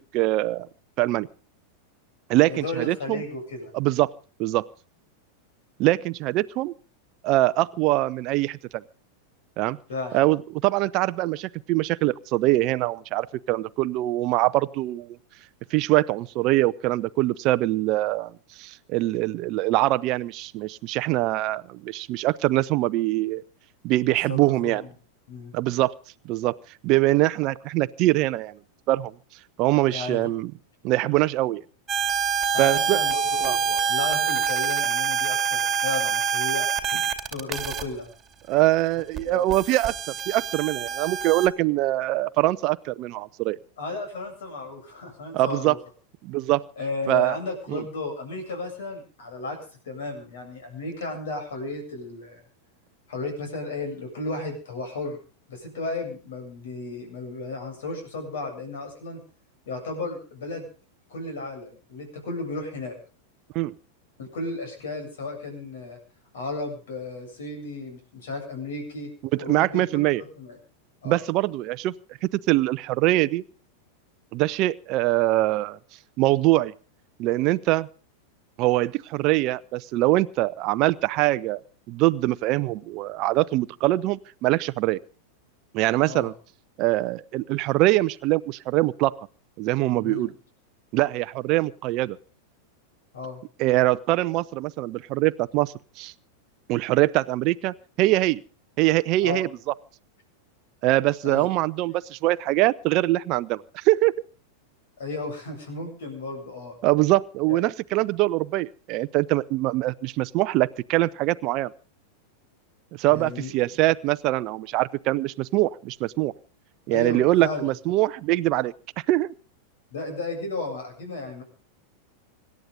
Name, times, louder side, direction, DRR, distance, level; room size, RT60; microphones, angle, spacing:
voice 1, 0.1-0.7 1.0-1.3 2.3-3.2 3.7-4.1 4.4-4.7 5.8-6.7 7.2-8.8 9.6-9.8 10.1-15.2 15.7-18.3 18.6-23.4 23.8-24.8 25.5-25.9 26.2-26.6 26.8-28.5 28.9-29.1 29.6-30.5 30.8-31.6 32.6-33.0 33.4-33.6 38.5-39.9 40.3-43.6 45.3-45.7 46.2-46.6 47.1-47.4 47.7-47.8 63.5-63.7 69.3-70.2 71.0-71.9 72.2-73.4 74.3-75.8 76.2-76.7 77.2-77.9 78.6-81.6 81.9-85.0 85.7-86.3 86.8-89.1 89.6-90.3 90.9-92.2 93.6-96.1 96.7-98.4 98.8-99.5 100.8-104.1 106.8-111.7 113.0-116.3 116.9-118.7 119.1-119.3, right 17 dB, 40° right, 15 dB, 0.7 m, -23 dB
voice 2, 2.5-3.7 9.9-10.2 24.3-24.9 25.3-25.5 29.9-30.3 32.5-37.0 37.3-38.1 39.2-39.5 43.8-45.8 46.8-49.6 49.8-52.4 53.1-55.2 55.5-59.2 59.7-60.7 61.1-63.0 64.2-66.0 66.3-69.1 69.4-70.6 71.0-71.2 86.0-86.3 90.0-90.3 93.1-93.4 99.2-99.5 101.2-101.5 105.0-106.7 107.5-107.6 113.1-113.8 116.9-117.7 119.9-121.4, left 3 dB, 60° left, 5 dB, 7.8 m, -34 dB
sound 1, 31.9-37.8 39.2-39.3 39.5-41.5, right 7 dB, 20° right, 2.4 m, -26 dB
26.0 x 12.0 x 3.8 m, 0.38 s
figure-of-eight pair, 90°, 0 cm